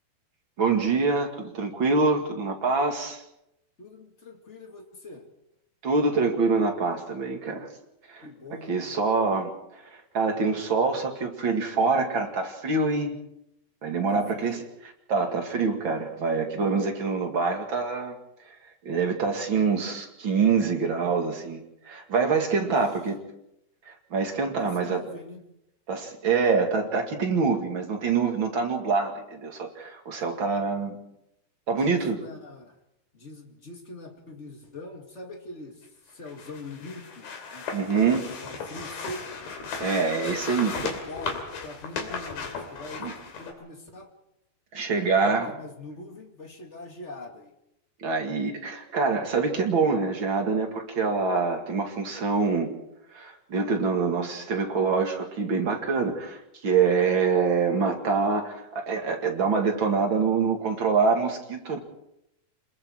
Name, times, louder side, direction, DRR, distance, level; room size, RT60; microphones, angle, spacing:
voice 1, 0.6-3.2 5.8-7.7 8.1-8.3 8.7-13.1 13.8-14.6 15.1-18.1 18.4-18.6 18.8-23.2 23.9-25.0 25.9-31.0 31.7-32.2 37.7-38.2 39.8-40.9 43.0-43.1 44.7-45.5 48.0-52.7 53.1-61.8, right 4 dB, 35° right, 3 dB, 2.3 m, -25 dB
voice 2, 3.8-5.3 8.2-9.0 14.1-14.7 22.6-22.8 24.6-25.4 31.9-32.7 33.1-39.4 40.4-43.1 43.3-44.1 44.9-47.5, left 2 dB, 25° left, 3 dB, 1.5 m, -43 dB
sound 1, 36.3-43.5, left 5 dB, 65° left, 4.3 m, -36 dB
27.0 x 21.0 x 4.7 m, 0.82 s
omnidirectional pair, 4.6 m